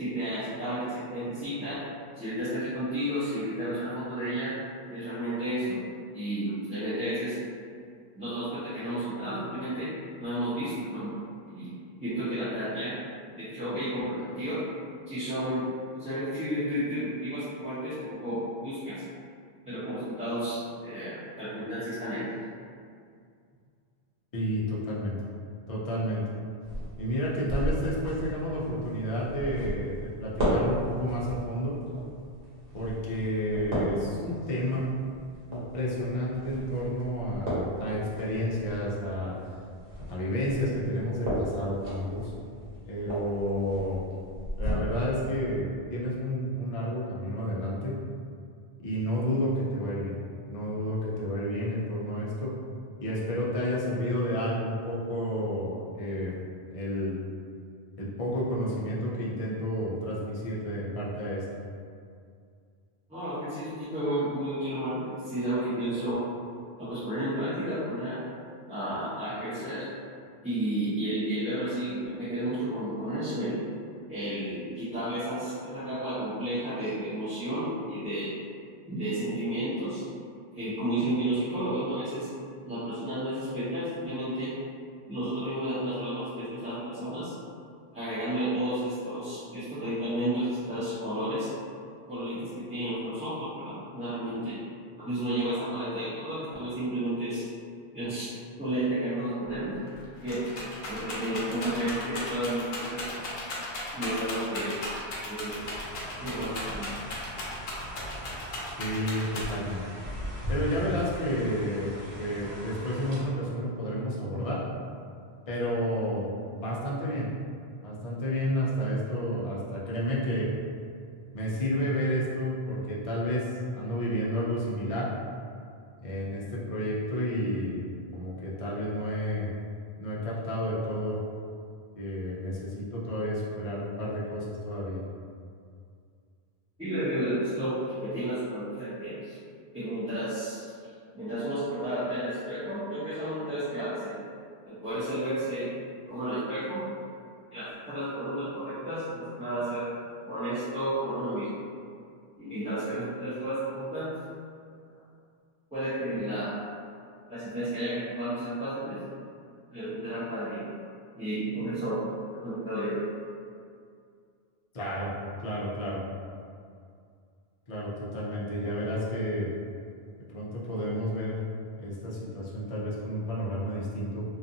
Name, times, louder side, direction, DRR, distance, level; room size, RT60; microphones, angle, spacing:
voice 1, 0.0-1.9 2.1-4.5 4.9-5.8 6.1-7.4 8.2-9.9 10.2-11.1 11.4-11.7 12.0-12.9 13.3-14.6 15.1-15.6 15.9-19.0 19.7-22.3 63.1-66.2 66.8-68.2 68.7-69.9 70.4-73.6 74.1-78.3 78.9-80.0 80.5-82.3 82.6-84.5 85.1-87.3 87.9-91.5 92.1-94.6 95.0-97.5 97.9-99.9 100.2-103.2 103.9-104.8 105.3-105.6 106.2-106.9 136.8-139.4 139.7-140.7 141.1-144.2 144.6-145.7 146.1-146.9 147.5-149.9 150.2-151.7 152.4-154.1 155.7-156.6 157.3-159.0 159.7-160.7 161.1-162.0 162.3-163.0, right 1 dB, 10° right, -17 dB, 0.6 m, -32 dB
voice 2, 24.3-25.2 25.7-26.2 27.0-31.8 32.7-34.9 35.5-39.4 40.1-42.3 42.9-44.1 44.6-47.9 48.8-50.2 50.5-52.5 53.0-56.3 56.7-57.2 58.0-61.4 108.8-109.8 110.5-114.6 115.5-117.3 117.8-120.5 121.3-125.1 126.0-127.8 128.1-129.5 130.0-131.2 131.9-135.0 164.7-165.1 165.4-166.0 167.7-169.5 170.3-171.4 171.8-174.2, equal, 45° left, -6 dB, 0.5 m, -31 dB
sound 1, 26.6-44.7, equal, 65° right, 1.1 m, -35 dB
Rattle, 99.5-99.6 99.9-109.8 110.4-111.0, left 1 dB, 70° left, 0.8 m, -36 dB
sound 2, 105.5-113.3, equal, 85° right, 0.9 m, -42 dB
2.4 x 2.4 x 2.6 m, 2.3 s
omnidirectional pair, 1.1 m